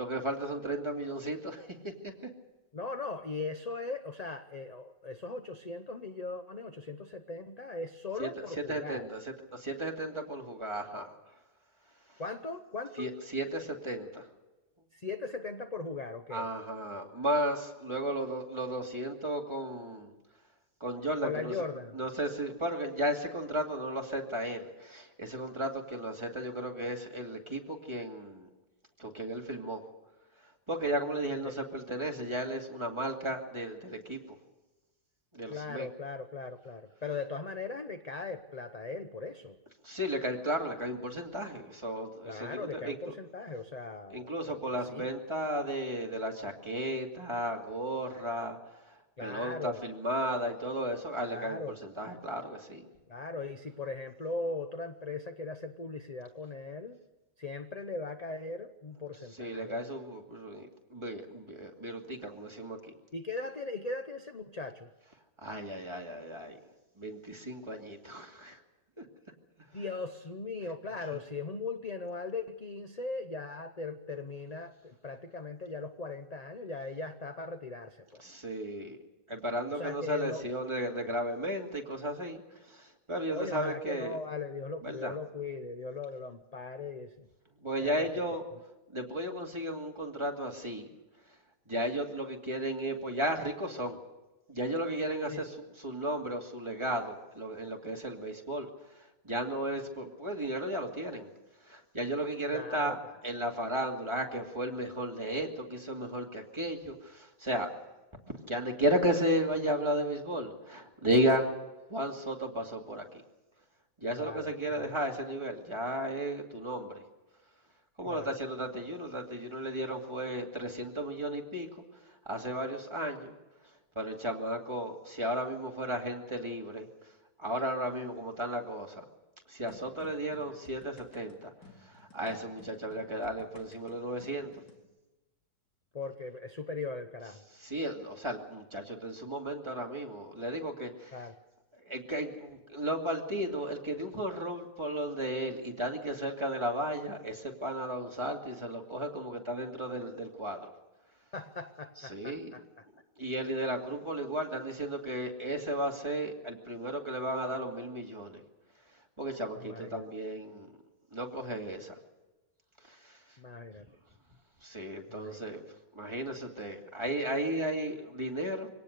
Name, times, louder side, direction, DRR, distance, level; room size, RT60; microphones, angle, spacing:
voice 1, 0.0-2.1 8.2-11.1 13.0-14.3 16.3-20.1 20.8-21.5 21.9-28.5 29.0-29.8 30.7-34.2 35.3-35.9 39.8-43.1 44.1-48.6 48.9-49.0 49.2-52.9 59.3-62.8 65.4-66.6 67.0-68.6 69.0-69.1 78.2-79.0 79.3-82.4 82.7-84.2 84.8-85.2 87.6-88.4 88.9-90.9 91.7-94.0 94.5-98.7 99.2-101.3 101.7-107.7 108.5-111.5 111.9-113.0 114.0-117.0 118.0-121.7 122.3-123.3 124.0-126.9 127.4-129.0 129.5-131.5 131.8-134.5 137.5-141.2 141.8-150.7 152.0-152.5 153.2-158.4 159.2-160.7 161.1-161.9 162.9-163.2 164.6-165.6 165.9-168.7, right 1 dB, 15° right, 1 dB, 2.4 m, -34 dB
voice 2, 2.7-9.0 12.2-13.1 14.9-16.5 21.2-21.9 31.4-31.6 35.5-39.6 42.2-45.1 49.2-49.8 51.3-51.8 53.1-57.0 57.4-59.8 63.1-64.9 69.7-78.2 79.7-80.4 83.3-87.3 87.8-88.1 95.3-95.4 102.5-103.1 114.1-114.9 118.0-118.3 135.9-137.4 141.1-141.3 151.3-152.6 159.6-160.0 163.4-163.8 165.1-165.4, left 3 dB, 35° left, 8 dB, 0.7 m, -39 dB
sound 1, 129.7-134.8, left 3 dB, 60° left, 2.8 m, -55 dB
24.0 x 18.0 x 6.7 m, 1.1 s
omnidirectional pair, 1.9 m